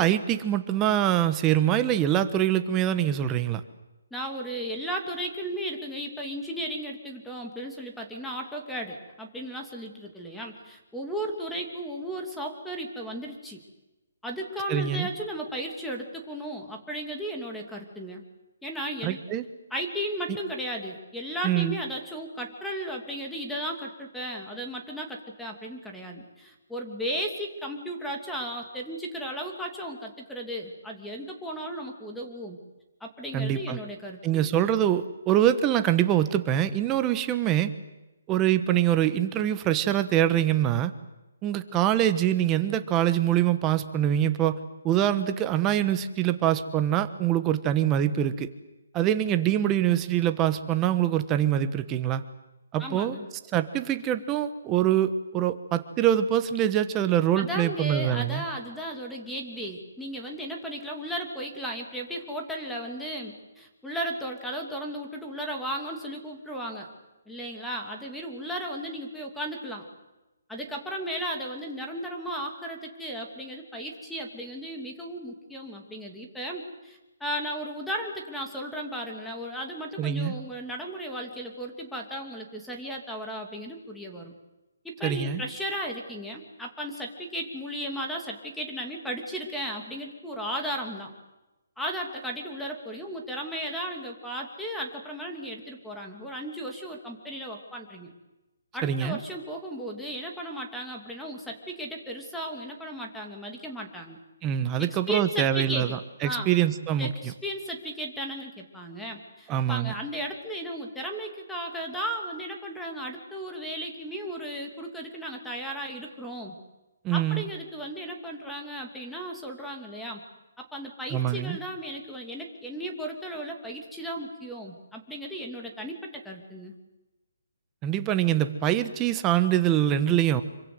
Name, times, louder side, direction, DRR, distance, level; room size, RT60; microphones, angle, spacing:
voice 1, 0.0-3.6 14.7-15.1 19.0-19.4 21.4-21.8 33.3-33.8 34.2-37.7 38.3-40.9 41.4-44.6 44.8-48.5 48.9-52.2 52.7-53.2 53.5-58.4 80.0-80.3 85.0-85.4 98.8-99.2 104.4-107.1 109.5-109.9 117.0-117.5 121.1-121.6 127.8-130.4, right 11 dB, 15° right, 10 dB, 1.3 m, -24 dB
voice 2, 4.1-13.6 14.2-18.2 18.6-19.2 19.7-32.6 33.0-34.5 52.8-53.3 57.4-66.9 67.3-69.9 70.5-84.3 84.8-91.1 91.8-98.1 98.7-104.2 104.8-106.0 106.2-106.5 107.0-116.6 117.1-120.2 120.6-126.8, right 1 dB, 5° left, 1 dB, 2.7 m, -35 dB
26.5 x 24.0 x 8.0 m, 1.0 s
hypercardioid pair, 165°, 0 cm